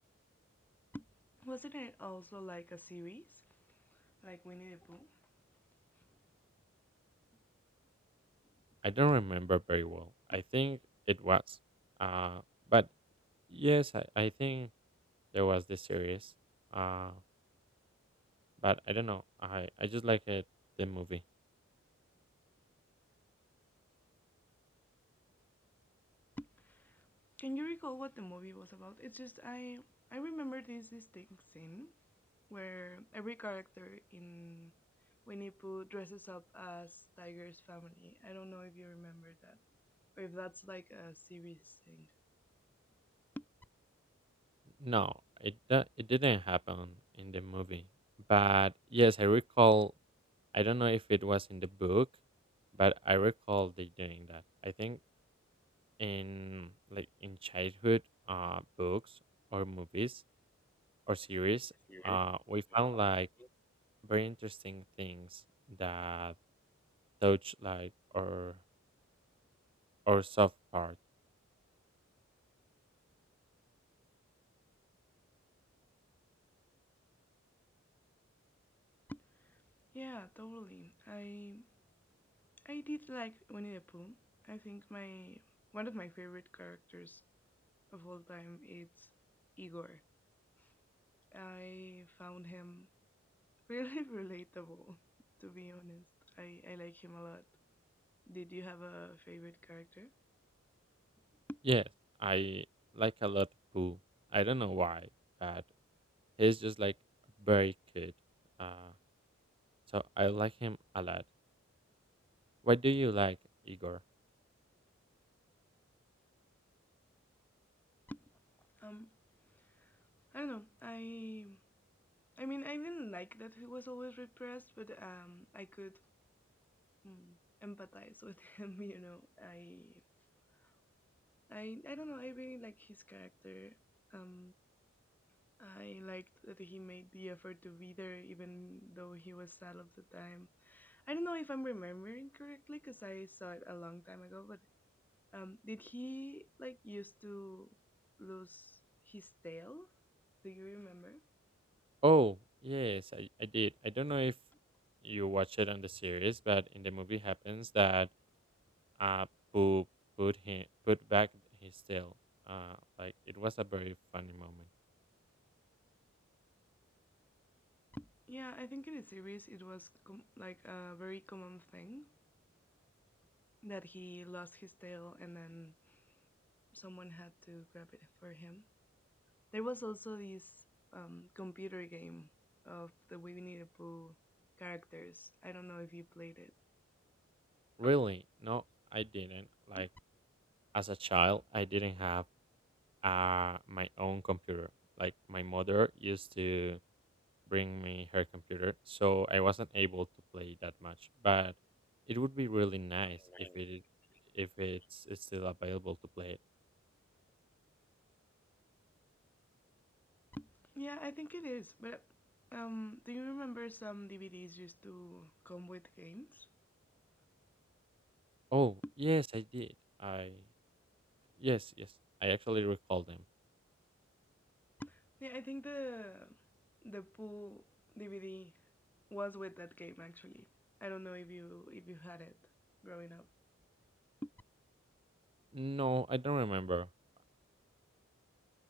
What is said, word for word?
Wasn't it also like a series? Like Winnie the Pooh? I don't remember very well. I think it was. Uh, but yes, I, I think there was this series. Uh, but I don't know. I, I just like it, the movie. Can you recall what the movie was about? It's just I I remember this distinct scene where every character in Winnie Pooh dresses up as Tiger's family. I don't know if you remember that, or if that's like a series thing. No, it do- it didn't happen in the movie. But yes, I recall. I don't know if it was in the book, but I recall they doing that. I think in like in childhood uh books or movies or series, uh we found like very interesting things that touch like or or soft part. Yeah, totally. I I did like Winnie the Pooh. I think my one of my favorite characters of all time is Igor. I found him really relatable, to be honest. I, I like him a lot. Did you have a favorite character? Yes, I like a lot Pooh. I don't know why, but he's just like very cute. Uh, so I like him a lot. Why do you like Igor? Um, I don't know. I I mean, I didn't like that he was always repressed, but um, I could mm, empathize with him. You know, I I I don't know. I really like his character. Um, I liked that he made the effort to be there, even though he was sad all the time. I don't know if I'm remembering correctly because I saw it a long time ago, but um, did he like used to lose his tail? Do you remember? Oh yes, I, I did. I don't know if you watch it on the series, but in the movie happens that uh Pooh put him put back his tail. Uh, like it was a very funny moment. Yeah, I think in the series it was com- like a very common thing that he lost his tail and then someone had to grab it for him. There was also this um, computer game of the Winnie the Pooh characters. I don't know if you played it. Really? No, I didn't. Like as a child, I didn't have uh my own computer. Like my mother used to bring me her computer, so I wasn't able to play that much. But it would be really nice if it if it's, it's still available to play it. Yeah, I think it is. But um, do you remember some D V Ds used to come with games? Oh yes, I did. I yes yes I actually recall them. Yeah, I think the the Pooh D V D was with that game actually. I don't know if you if you had it growing up. No, I don't remember.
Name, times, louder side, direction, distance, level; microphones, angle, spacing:
voice 1, 1.4-5.2 26.4-27.1 27.4-32.0 32.5-34.7 35.3-39.6 40.2-42.1 43.4-43.5 61.9-62.2 62.7-63.0 63.4-63.5 79.1-79.6 79.9-81.7 82.6-85.5 85.7-87.2 87.9-89.1 89.6-90.0 90.6-90.7 91.3-92.9 93.7-95.0 95.4-96.0 96.3-97.4 98.3-100.1 101.5-101.6 118.1-118.3 118.8-119.2 119.5-120.0 120.3-121.6 122.4-126.0 127.0-130.0 131.5-133.8 134.1-134.5 135.6-144.6 145.3-147.8 148.2-148.8 149.1-149.9 150.4-151.2 167.9-172.1 173.6-176.0 176.7-178.7 179.5-180.6 180.9-182.3 182.6-184.2 184.6-186.5 187.8-187.9 189.8-189.9 203.2-203.6 204.8-204.9 210.3-212.1 212.5-216.5 218.8-218.9 224.8-226.4 226.8-227.7 227.9-228.6 229.1-230.5 230.8-232.4 232.8-233.3 234.2-234.3, equal, 10° left, 5.7 m, -47 dB
voice 2, 8.8-10.8 11.1-11.6 12.0-12.4 12.7-12.9 13.5-14.7 15.3-16.3 16.7-17.2 18.6-20.4 20.8-21.2 44.8-45.1 45.4-47.8 48.3-49.9 50.5-52.1 52.8-55.0 56.0-58.0 58.3-59.0 59.5-60.2 61.1-61.7 62.0-63.3 64.1-65.4 65.8-66.3 67.2-68.6 70.1-71.0 101.7-101.8 102.2-102.6 103.0-103.5 103.7-104.0 104.3-105.1 105.4-105.6 106.4-106.9 107.4-108.1 108.6-108.9 109.9-111.2 112.7-113.4 113.7-114.0 152.0-152.4 152.6-154.3 155.0-158.1 159.0-159.3 159.5-159.8 160.2-161.3 161.6-162.1 162.5-164.6 187.8-188.6 188.9-189.9 190.7-192.2 193.0-194.7 195.0-196.8 197.5-200.1 200.3-200.9 201.2-201.5 202.1-203.2 203.6-203.8 204.3-206.4 218.5-219.7 220.0-220.4 221.4-221.9 222.2-223.2 235.5-236.9, right 2 dB, 25° right, 1.9 m, -33 dB
head